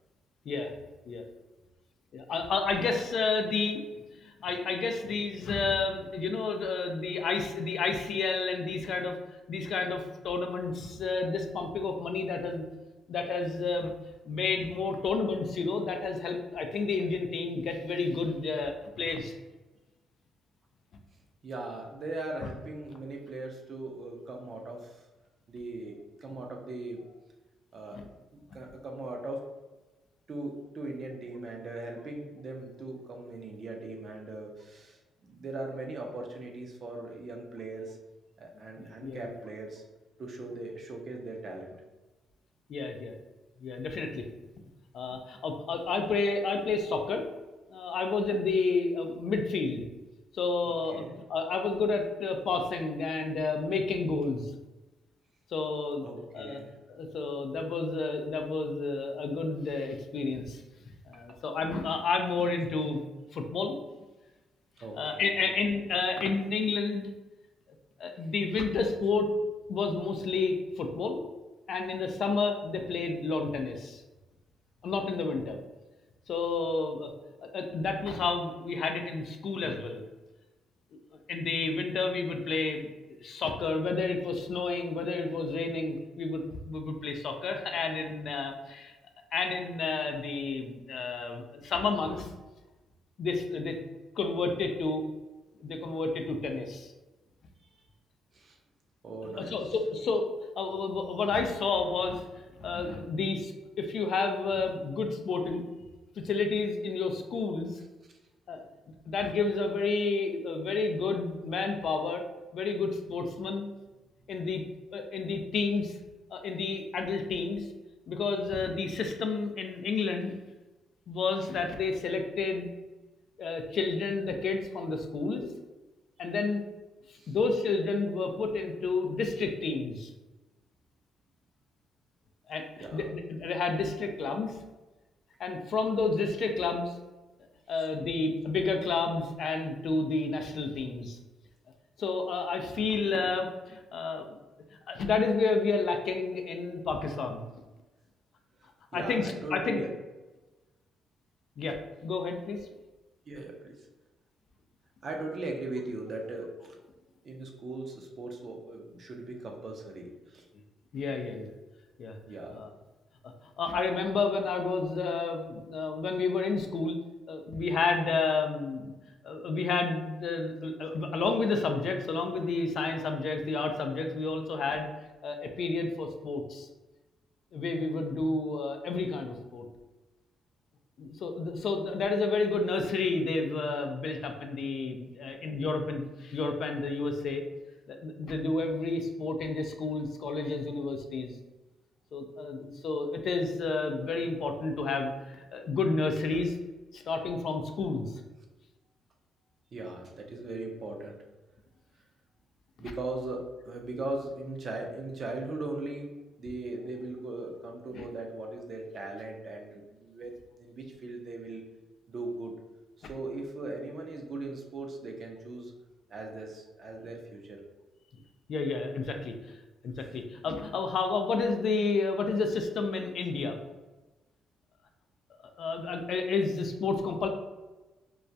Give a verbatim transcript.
Yeah, yeah. Yeah, I, I I guess uh, the I, I guess these uh, you know the, the I C, the I C L and these kind of these kind of tournaments, uh, this pumping of money that has that has um, made more tournaments, you know, that has helped, I think, the Indian team get very good uh, players. Yeah, they are helping many players to uh, come out of the come out of the uh, co- come out of to to Indian team, and uh, helping them to come in India team, and uh, there are many opportunities for young players uh, and Yeah, uncapped players to show the showcase their talent. yeah, yeah, yeah, definitely. Uh, I, I play I play soccer. Uh, I was in the uh, midfield, Okay. so uh, I was good at uh, passing and uh, making goals. So Okay. uh, so that was uh, that was uh, a good uh, experience. Uh, so I'm uh, I'm more into football. Uh, in Okay. in, uh, in England, uh, the winter sport was mostly football, and in the summer they played lawn tennis. Uh, not in the winter. So uh, uh, that was how we had it in school as well. In the winter, we would play soccer, whether it was snowing, whether it was raining, we would we would play soccer. And in uh, and in uh, the uh, summer months, this they converted to they converted to tennis. Oh, Uh, So, so, nice. so uh, wh- what I saw was uh, these. If you have uh, good sporting facilities in your schools, uh, that gives a very, a very good manpower, very good sportsman in the uh, in the teams, uh, in the adult teams, because uh, the system in England was that they selected uh, children, the kids from the schools, and then those children were put into district teams, and they, Yeah. they had district clubs, and from those district clubs, uh, the bigger clubs and to the national teams. So uh, I feel uh, uh, that is where we are lacking in Pakistan. I Yeah, think I I totally think yeah. Go ahead, please. yeah, yeah, please. I totally agree with you that uh, in schools, sports wo- uh, should be compulsory. Yeah, yeah, yeah. yeah. Yeah. Uh, uh, I remember when I was uh, uh, when we were in school, uh, we had um, uh, we had uh, along with the subjects, along with the science subjects, the art subjects, we also had uh, a period for sports, where we would do uh, every kind of sport. So, th- so th- that is a very good nursery they've uh, built up in the uh, in Europe and Europe and the U S A. Th- They do every sport in the schools, colleges, universities. So, uh, so it is uh, very important to have uh, good nurseries starting from schools. Yeah, that is very important because uh, because in child in childhood only they they will go, come to know that what is their talent and where, in which field they will do good. So if uh, anyone is good in sports, they can choose as this as their future. Yeah, yeah, exactly, exactly. Uh, uh, how, what is the uh, what is the system in India? Uh, uh, is the sports compulsory?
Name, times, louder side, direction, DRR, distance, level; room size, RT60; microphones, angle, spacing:
voice 1, 2.1-3.9 4.2-9.2 9.5-12.7 13.1-13.9 14.3-19.3 27.9-28.0 39.0-39.3 42.7-43.1 43.6-44.2 44.9-47.3 47.7-49.8 50.3-54.5 55.5-56.0 56.3-56.6 56.9-60.6 60.9-63.0 63.3-63.8 65.0-67.1 68.0-69.3 69.7-71.2 71.7-74.0 74.8-75.6 76.3-77.1 77.4-80.0 81.3-82.9 83.2-88.9 89.3-92.3 93.2-93.8 94.2-95.0 95.6-96.9 99.2-100.3 100.6-105.6 106.2-107.8 108.5-108.6 109.1-112.2 112.5-113.7 114.3-114.6 114.9-116.0 116.3-117.6 118.1-120.3 121.1-122.7 123.4-125.5 126.2-126.6 127.3-130.1 132.5-134.6 135.4-137.0 137.7-141.2 142.0-144.3 144.9-147.5 148.9-149.8 151.6-152.6 160.9-161.5 162.0-162.2 162.5-162.7 163.6-167.0 167.3-168.9 169.2-174.9 175.2-176.7 177.5-179.6 181.0-187.4 187.9-191.3 192.1-196.6 196.9-198.1 207.9-208.0 218.5-219.3 219.8-223.5 225.6-227.3, left 4 dB, 65° left, 5 dB, 0.3 m, -31 dB
voice 2, 21.4-25.1 25.5-27.0 27.7-28.0 28.3-29.4 30.3-35.0 35.3-38.0 38.4-39.8 40.2-41.8 50.6-51.2 56.0-56.7 61.1-61.4 64.8-65.5 97.6-97.7 98.3-98.6 99.0-99.6 127.1-127.4 132.8-133.1 148.9-149.9 153.3-153.7 155.0-156.7 157.2-160.5 162.3-162.5 199.7-201.2 202.8-206.1 206.4-211.6 212.1-212.5 213.0-215.7 216.1-217.6, right 2 dB, 50° right, 2 dB, 0.5 m, -39 dB
2.2 x 2.1 x 2.6 m, 1.2 s
cardioid pair, 90°, 0 cm